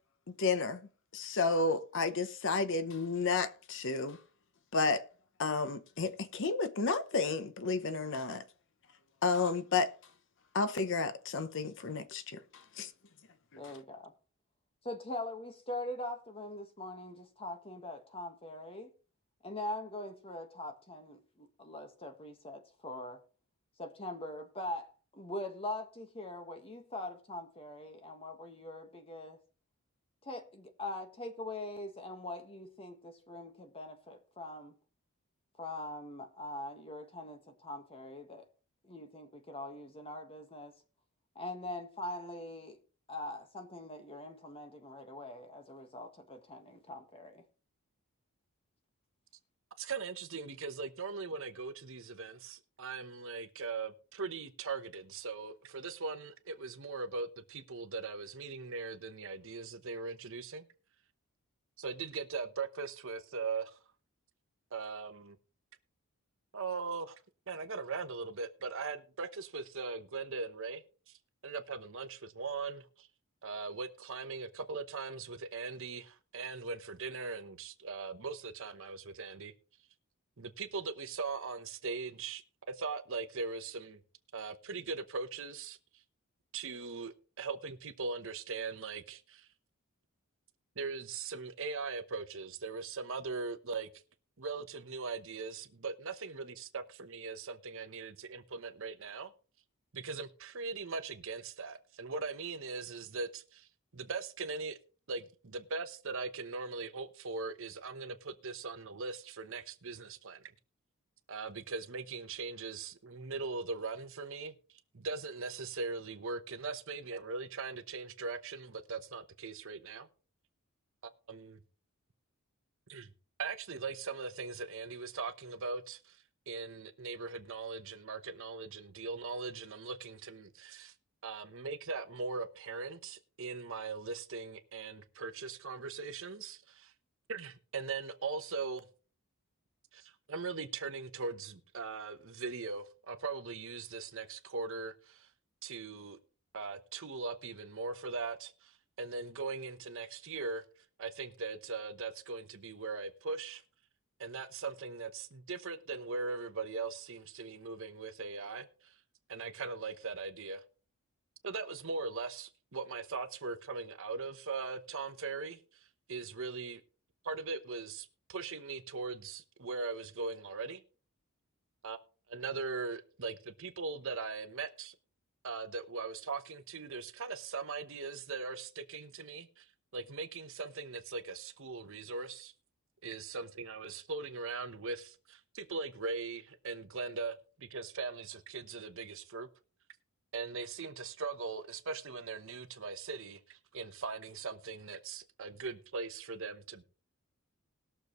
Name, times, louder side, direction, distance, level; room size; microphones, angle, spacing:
voice 1, 0.4-0.8 1.1-4.2 4.7-5.0 5.4-8.4 9.2-9.9 10.5-12.9 13.6-13.7, left 4 dB, 60° left, 0.8 m, -31 dB
voice 2, 13.6-14.1 14.8-18.9 19.4-23.2 23.8-29.4 30.2-34.7 35.6-38.4 38.8-40.7 41.3-42.8 43.1-47.4, left 1 dB, 25° left, 1.5 m, -42 dB
voice 3, 49.8-60.7 61.8-63.8 64.7-65.4 66.5-67.2 67.5-71.1 71.4-73.1 73.4-79.5 80.4-84.0 84.3-85.8 86.5-89.5 90.8-93.9 94.4-99.3 99.9-103.7 103.9-104.8 105.1-110.4 111.3-114.5 114.9-120.1 121.3-121.6 122.9-123.1 123.4-130.9 131.2-136.9 137.3-138.8 139.9-145.3 145.6-146.2 146.5-150.6 151.0-153.6 154.2-158.9 159.3-160.6 161.4-165.6 166.1-166.8 167.2-170.8 171.8-172.0 172.3-174.9 175.4-179.7 179.9-182.5 183.0-189.5 190.3-196.8, right 4 dB, 65° right, 1.0 m, -40 dB
20.0 x 6.8 x 3.1 m
head